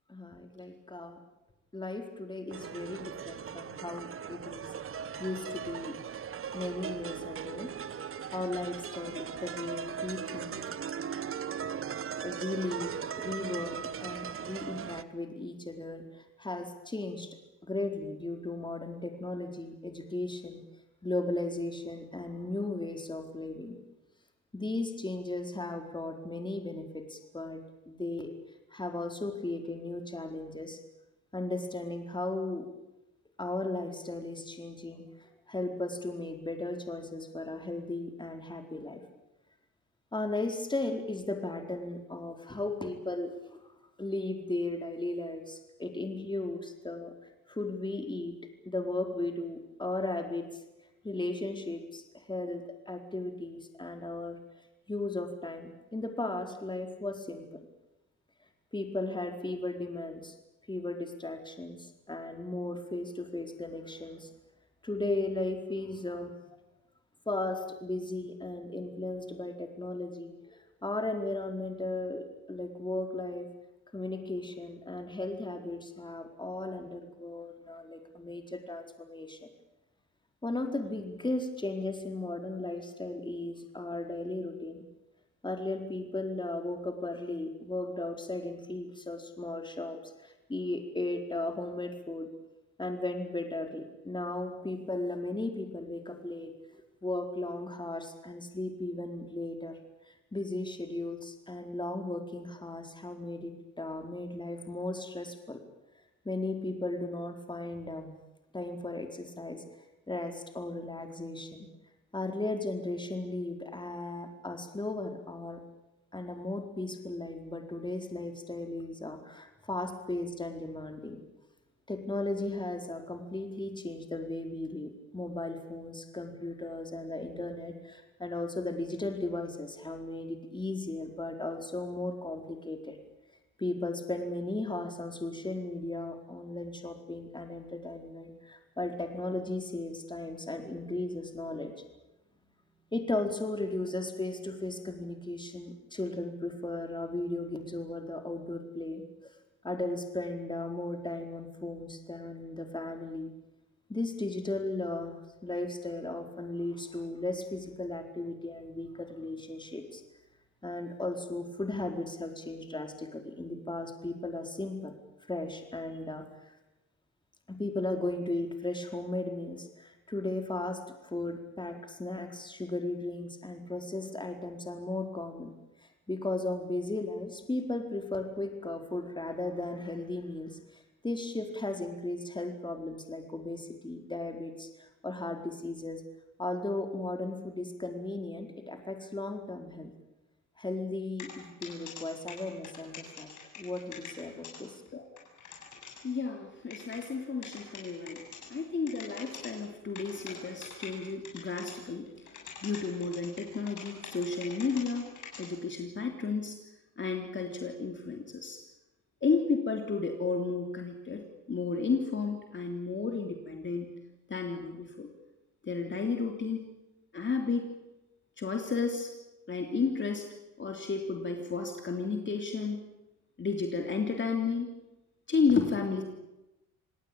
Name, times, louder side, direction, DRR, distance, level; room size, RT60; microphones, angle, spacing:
voice 1, 0.1-1.2 1.7-4.7 5.2-5.9 6.5-7.7 8.3-10.6 12.2-12.9 13.2-17.3 17.6-20.6 21.0-23.8 24.5-27.6 27.9-28.3 28.7-30.8 31.3-32.7 33.4-39.0 40.1-43.6 44.0-47.1 47.5-48.4 48.6-50.5 51.0-54.4 54.9-57.6 58.7-60.3 60.7-64.3 64.8-66.3 67.3-73.5 73.9-79.5 80.4-84.8 85.4-92.3 92.8-96.5 97.0-99.8 100.1-103.5 103.8-105.6 106.2-108.1 108.5-109.6 110.1-111.7 112.1-115.6 116.1-121.2 121.9-133.0 133.6-141.7 142.9-149.0 149.6-153.3 153.9-155.1 155.4-160.0 160.6-164.9 165.3-166.5 167.5-175.5 175.8-186.0 186.4-189.9 190.6-193.3 193.6-194.8, left 2 dB, 15° left, 5 dB, 4.4 m, -36 dB
sound 1, 2.5-15.0, right 7 dB, 45° right, 1.1 m, -39 dB
sound 2, 191.2-191.3 191.6-192.0 192.3-194.6 194.9-195.0 195.2-196.0 196.7-197.0 197.4-198.5 198.9-199.5 199.9-201.0 201.2-201.7 202.1-205.5, left 8 dB, 80° left, 7.9 m, -44 dB
voice 2, 196.0-198.2 198.5-202.1 202.6-205.0 205.4-206.6 207.0-208.6 209.2-211.2 211.5-213.9 214.3-215.1 215.6-216.6 217.1-217.6 218.4-219.1 219.5-220.3 220.6-222.8 223.4-224.7 225.3-226.0, left 5 dB, 40° left, 4 dB, 3.2 m, -32 dB
28.0 x 18.0 x 8.9 m, 0.96 s
cardioid pair, 90°, 30 cm